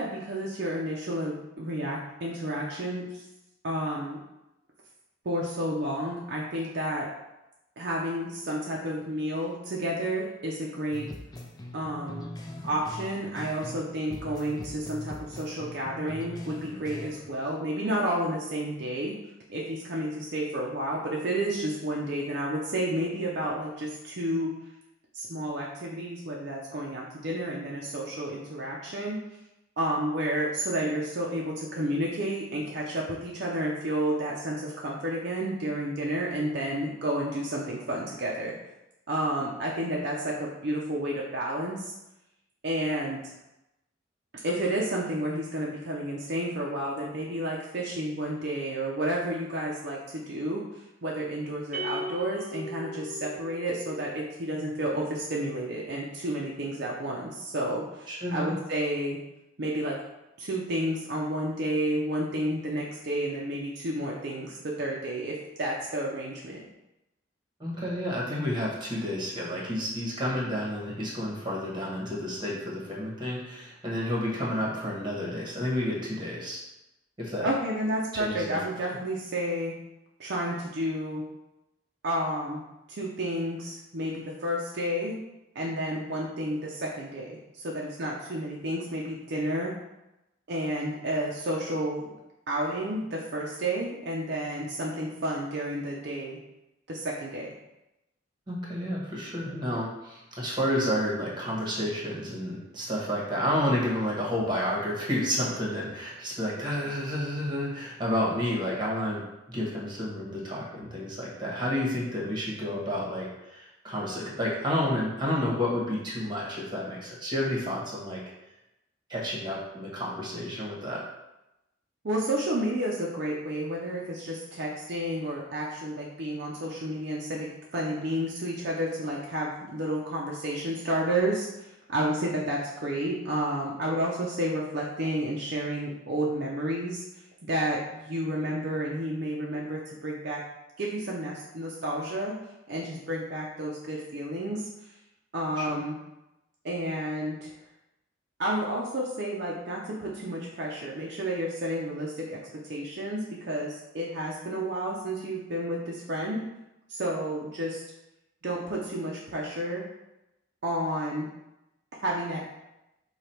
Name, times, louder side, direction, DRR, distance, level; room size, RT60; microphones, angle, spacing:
voice 1, 0.0-3.2 3.6-4.2 5.2-7.1 7.8-11.1 11.7-12.3 12.6-19.2 19.5-24.5 25.1-29.2 29.8-38.5 39.1-41.9 42.6-43.3 44.3-59.2 59.6-60.0 60.4-66.6 77.4-79.7 80.2-81.2 82.0-82.6 82.9-85.2 85.5-89.8 90.5-92.1 92.5-96.4 96.9-97.5 122.0-137.0 137.4-140.4 140.8-142.4 142.7-144.7 145.3-146.0 146.6-147.5 148.4-152.4 152.7-156.4 156.9-157.8 158.4-159.8 160.6-161.3 162.0-162.5, right 1 dB, 60° right, -3 dB, 0.6 m, -31 dB
sound 1, 10.9-13.8 14.1-17.3, left 1 dB, 20° left, 0.5 m, -41 dB
sound 2, 51.7-54.2, right 1 dB, 40° right, 1.0 m, -37 dB
voice 2, 58.1-58.6 67.6-76.6 77.2-77.5 78.1-78.6 78.8-79.0 98.5-109.2 109.5-118.2 119.1-121.0 145.6-145.8, equal, 25° right, -4 dB, 1.3 m, -30 dB
5.0 x 2.4 x 4.4 m, 0.92 s
head